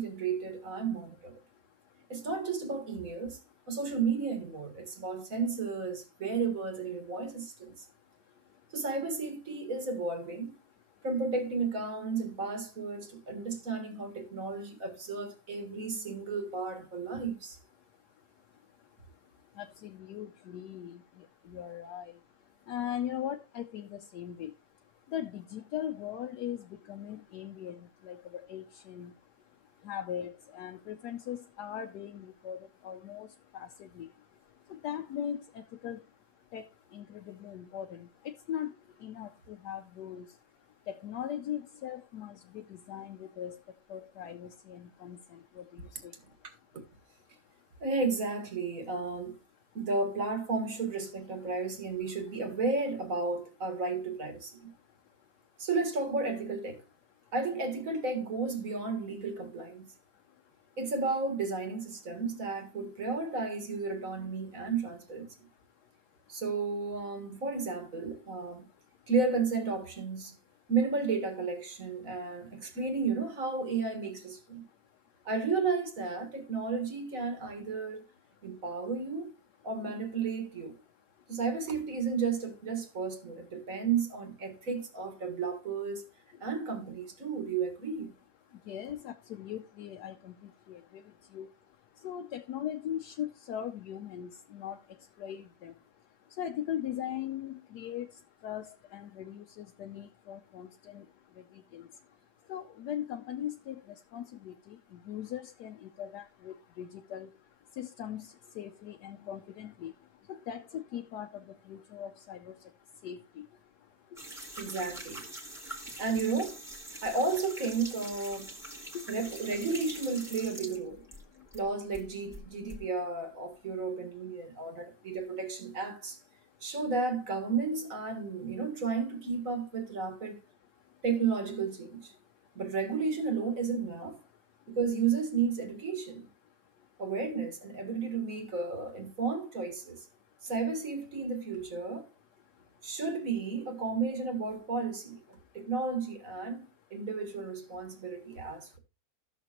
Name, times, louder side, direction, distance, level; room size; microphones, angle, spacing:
voice 1, 0.0-1.4 2.1-3.4 3.7-7.9 8.7-10.6 11.0-17.6 47.8-49.4 49.7-54.7 55.6-56.8 57.3-59.9 60.8-65.3 66.3-68.7 69.1-70.4 70.7-74.6 75.3-78.0 78.4-79.3 79.6-80.8 81.3-86.1 86.4-88.1 114.6-115.2 116.0-116.6 117.0-118.5 119.1-121.0 121.5-126.2 126.6-130.4 131.0-132.1 132.6-134.2 134.7-136.3 137.0-140.1 140.4-142.1 142.8-148.8, right 4 dB, 50° right, 2.1 m, -33 dB
voice 2, 19.6-21.0 21.5-22.1 22.7-24.5 25.1-29.1 29.8-32.6 32.8-33.3 33.5-34.1 34.7-36.0 36.5-36.6 36.9-38.7 39.0-40.3 40.9-43.6 43.9-45.6 45.9-46.1 88.7-91.0 91.3-91.5 92.0-94.8 95.2-95.7 96.4-98.1 98.4-101.0 101.5-101.9 102.5-103.8 104.1-107.3 107.8-109.9 110.3-112.5 113.0-113.5, left 10 dB, 75° left, 1.2 m, -39 dB
sound 1, 114.2-121.6 121.9-122.8, right 1 dB, ahead, 1.7 m, -44 dB
14.0 x 6.7 x 3.0 m
omnidirectional pair, 1.8 m